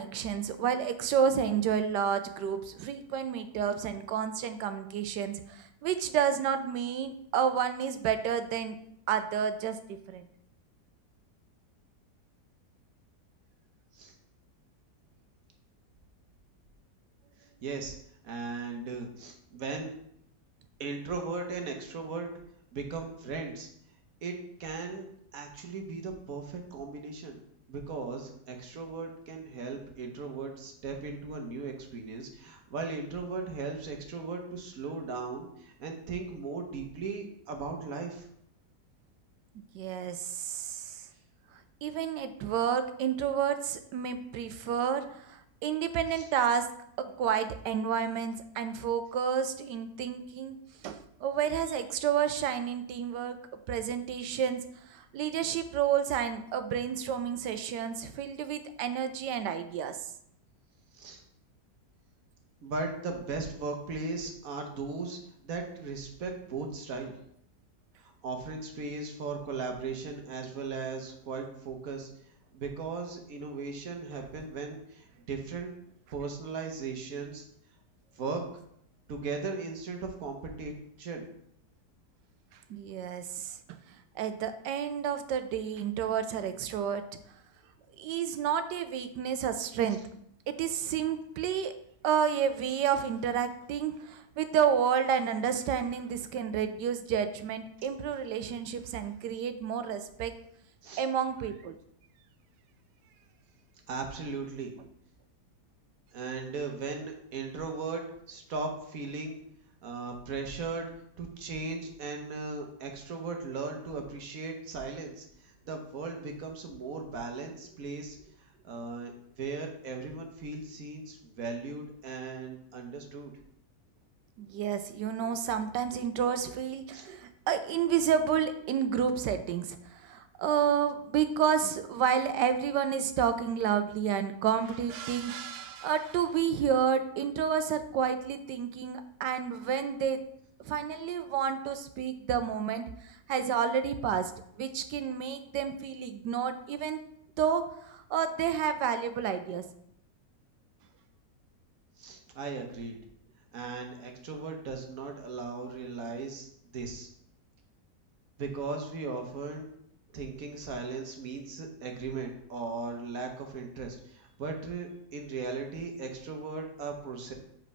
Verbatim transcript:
connections, while extroverts enjoy large groups, frequent meetups, and constant communications, which does not mean uh, one is better than other, just different. Yes, and uh, when introvert and extrovert become friends, it can actually be the perfect combination because extrovert can help introvert step into a new experience while introvert helps extrovert to slow down and think more deeply about life. Yes. Even at work, introverts may prefer independent tasks, uh, quiet environments, and focused in thinking, whereas extroverts shine in teamwork, presentations, leadership roles, and uh, brainstorming sessions filled with energy and ideas. But the best workplace are those that respect both style, offering space for collaboration as well as quiet focus because innovation happen when different personalizations work together instead of competition. Yes. At the end of the day, introverts are extrovert is not a weakness or strength. It is simply uh, a way of interacting with the world, and understanding this can reduce judgment, improve relationships, and create more respect among people. Absolutely. And uh, when introvert stop feeling uh, pressured to change and uh, extrovert learn to appreciate silence, the world becomes a more balanced place uh, where everyone feels seen, valued and understood. Yes, you know, sometimes introverts feel uh, invisible in group settings. Uh, because while everyone is talking loudly and competing uh, to be heard, introverts are quietly thinking, and when they finally want to speak, the moment has already passed, which can make them feel ignored even though uh, they have valuable ideas. I agreed, and extrovert does not allow realize this because we often thinking silence means agreement or lack of interest, but uh, in reality extroverts are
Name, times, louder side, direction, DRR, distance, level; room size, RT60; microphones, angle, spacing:
voice 1, 0.0-8.7 9.1-10.3 39.5-41.0 41.8-46.7 47.1-50.6 50.8-53.4 53.7-54.6 54.9-60.0 82.7-83.8 84.2-87.0 88.0-90.0 90.5-91.7 92.0-100.3 101.0-101.8 124.4-140.2 140.6-144.3 144.6-147.0 147.4-149.6, right 8 dB, 90° right, 10 dB, 1.2 m, -30 dB
voice 2, 17.6-18.0 18.2-19.9 20.8-22.3 22.7-23.7 24.2-24.3 24.6-25.0 25.3-27.4 27.7-38.3 46.1-46.2 60.9-61.2 62.6-67.2 68.0-72.1 72.5-75.7 76.1-77.4 78.2-78.5 79.1-81.3 100.8-101.0 103.9-104.7 106.1-109.4 109.8-110.9 111.2-118.2 118.6-123.3 126.9-127.0 152.0-153.0 153.5-157.1 158.4-159.7 160.1-167.3, right 4 dB, 60° right, 3 dB, 1.3 m, -37 dB
5.0 x 4.4 x 5.3 m, 0.72 s
omnidirectional pair, 1.8 m